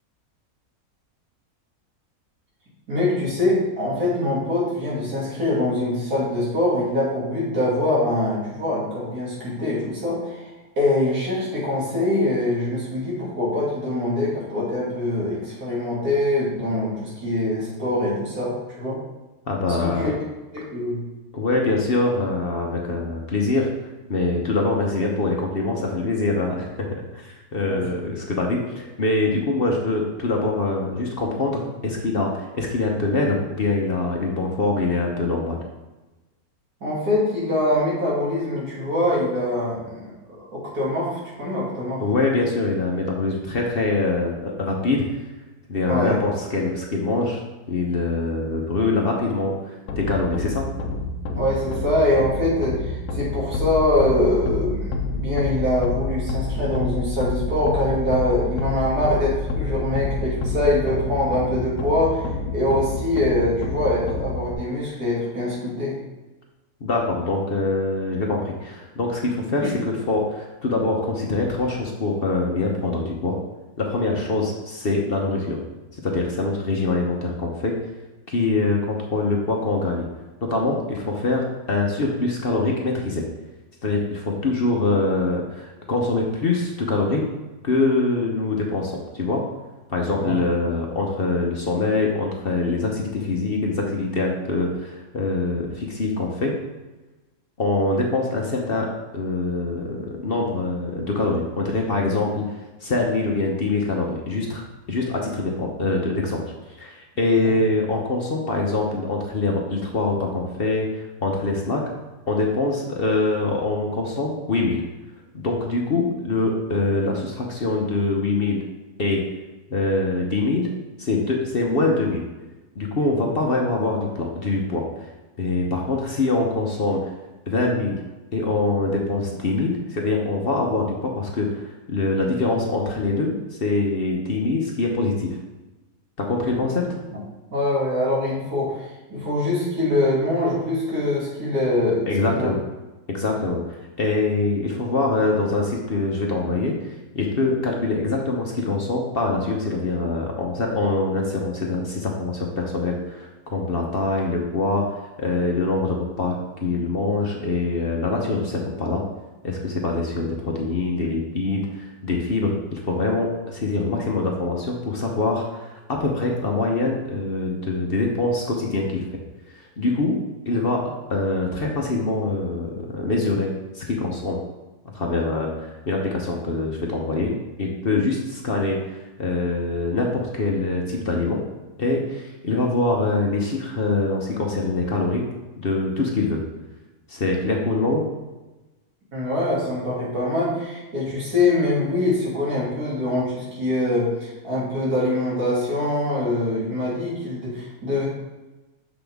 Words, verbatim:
Mec, tu sais, en fait, mon pote vient de s'inscrire dans une salle de sport et il a pour but d'avoir un, tu vois, un corps bien sculpté et tout ça. Et il cherche des conseils. Et je me suis dit, pourquoi pas te demander, car toi, tu es un peu expérimenté dans tout ce qui est sport et tout ça, tu vois. Ah Est-ce que tu as bah des conseils pour- ouais, bien sûr, euh, avec un plaisir. Mais tout d'abord, merci bien pour les compliments, ça fait plaisir hein, Merci. euh, ce que tu as dit. Mais du coup, moi, je veux tout d'abord euh, juste comprendre, est-ce qu'il a, est-ce qu'il est un peu maigre ou bien il a une bonne forme, il est un peu normal? En fait, il a un métabolisme, tu vois, il a euh, octomorphe, tu connais octomorphe? Ouais, bien sûr, il a un métabolisme très très euh, rapide. C'est-à-dire Ouais. n'importe ce qu'il ce qu'il mange, il euh, brûle rapidement des calories, c'est ça? Ouais, c'est ça. Et en fait, euh, c'est pour ça, euh, bien, il a voulu s'inscrire dans une salle de sport car il a, il en a marre d'être toujours maigre et tout ça. Il veut prendre un peu de poids et aussi, euh, tu vois, être- avoir des muscles et être bien sculpté. D'accord, donc euh, j'ai compris. Donc ce qu'il faut faire, c'est qu'il faut tout d'abord considérer trois choses pour euh, bien prendre du poids. La première chose, c'est la nourriture, c'est-à-dire c'est notre régime alimentaire qu'on fait qui euh, contrôle le poids qu'on gagne. Notamment, il faut faire un surplus calorique maîtrisé, c'est-à-dire qu'il faut toujours euh, consommer plus de calories que nous dépensons, tu vois. Par exemple, Ouais. euh, entre le sommeil, entre les activités physiques et les activités un peu euh, fixives qu'on fait, on dépense un certain euh, nombre euh, de calories. On dirait par exemple cinq mille ou bien dix mille calories, juste, juste à titre d'exemple. euh, de- d'exemple. Ouais. Et on consomme par exemple entre les, les trois repas qu'on fait, entre les snacks, on dépense, euh, on consomme huit mille. Donc du coup, le, euh, la soustraction de huit mille et euh, dix mille, c'est deux- c'est moins de deux mille. Du coup, on va pas vraiment avoir du, plan- du poids. Mais par contre, si on consomme vingt mille et on dépense dix mille, c'est-à-dire qu'on va avoir du poids parce que le- la différence entre les deux, c'est dix mille, ce qui est positif. T'as compris le concept? Ouais, ouais. Alors il faut, il faut juste qu'il euh, mange plus que ce qu'il euh, ce qu'il mange. Exactement. Exactement. Et il faut voir euh, dans un site que je vais t'envoyer, il peut calculer exactement ce qu'il consomme par nature, c'est-à-dire euh, en, en insérant ces, ces informations personnelles comme la taille, le poids, euh, le nombre de repas qu'il mange et euh, la nature de ces repas-là. Est-ce que c'est basé sur des protéines, des lipides, des fibres? Il faut vraiment saisir le maximum d'informations pour savoir à peu près la moyenne euh, de- des dépenses quotidiennes qu'il fait. Du coup, il va euh, très facilement euh, mesurer ce qu'il consomme à travers euh, une application que je vais t'envoyer. Il peut juste scanner euh, n'importe quel type d'aliment et il va voir euh, les chiffres euh, en ce qui concerne les calories de tout ce qu'il veut. C'est clair pour le moment? Ouais, ça me paraît pas mal. Et tu sais, même lui, il se connaît un peu dans tout ce qui est euh, un peu d'alimentation. Euh, il m'a dit qu'il de- devait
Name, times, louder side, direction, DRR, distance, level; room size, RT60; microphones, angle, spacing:
voice 1, 2.9-10.5 10.8-19.0 19.6-20.1 20.5-21.0 27.6-27.8 28.1-28.2 36.8-40.1 40.5-42.0 45.9-46.2 51.3-62.2 62.5-65.9 69.6-69.7 90.2-90.3 107.4-107.5 137.5-142.5 189.1-198.1, left 1 dB, 85° right, -6 dB, 2.9 m, -23 dB
voice 2, 19.5-20.1 21.3-23.7 24.1-35.6 42.0-45.1 45.7-47.4 47.7-50.6 66.8-73.4 73.8-75.6 76.0-77.8 78.3-80.1 80.4-83.2 83.8-87.2 87.6-89.4 89.9-96.5 97.6-102.5 102.8-104.6 104.9-111.8 112.3-114.8 115.3-118.6 119.0-119.2 119.7-120.7 121.0-122.2 122.8-124.8 125.4-127.1 127.5-128.0 128.3-133.4 133.6-135.4 136.2-136.8 142.1-142.6 143.1-146.7 147.1-156.4 156.6-159.0 159.4-169.0 169.8-170.2 170.5-174.4 174.9-177.3 177.6-181.4 181.8-185.3 185.6-186.4 187.1-188.1, left 3 dB, 45° left, 0 dB, 0.9 m, -24 dB
sound 1, 49.9-64.5, left 3 dB, 85° left, 1.2 m, -28 dB
7.0 x 5.9 x 3.5 m, 1.1 s
omnidirectional pair, 1.6 m